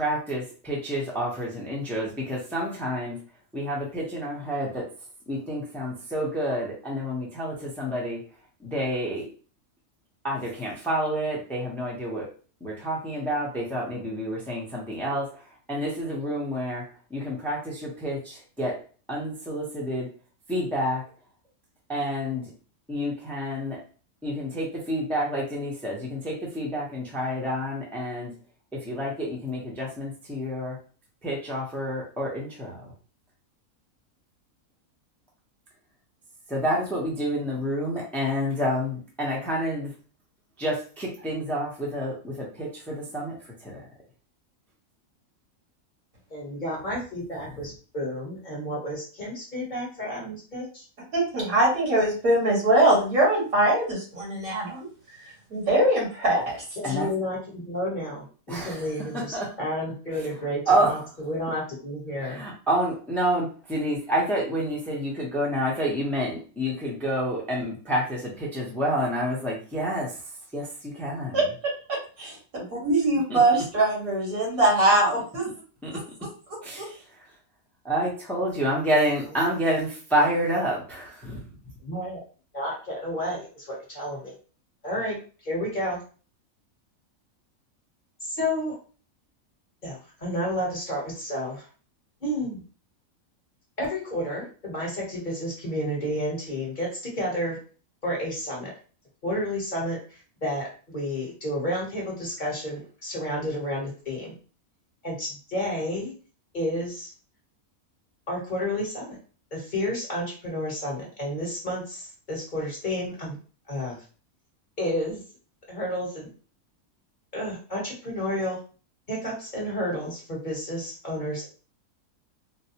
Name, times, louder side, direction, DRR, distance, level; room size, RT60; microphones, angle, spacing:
voice 1, 0.0-3.2 3.5-4.9 5.3-8.2 8.6-9.3 10.2-12.3 12.6-18.8 19.1-20.1 20.5-21.1 21.9-22.5 22.9-23.8 24.2-28.4 28.7-30.8 31.2-32.9 36.5-39.9 40.6-43.8 56.8-57.1 58.5-59.5 60.7-61.0 62.2-70.2 70.5-71.4 73.3-73.4 75.8-75.9 76.6-77.2 77.8-81.4, equal, ahead, -3 dB, 0.7 m, -29 dB
voice 2, 46.3-50.8 56.8-62.4 81.8-82.2 82.5-84.3 84.8-85.2 85.4-86.0 88.2-88.7 89.8-91.6 92.2-92.6 93.8-97.6 98.0-98.7 99.2-104.4 105.0-106.1 106.5-107.1 108.3-109.2 109.5-113.4 113.7-114.0 114.8-115.2 115.7-116.3 117.3-118.6 119.1-121.5, equal, 35° left, -4 dB, 1.2 m, -31 dB
voice 3, 51.1-54.9 55.5-56.6 71.3-75.5 76.8-76.9, right 1 dB, 80° right, -4 dB, 2.2 m, -22 dB
4.0 x 2.2 x 2.8 m, 0.38 s
omnidirectional pair, 1.5 m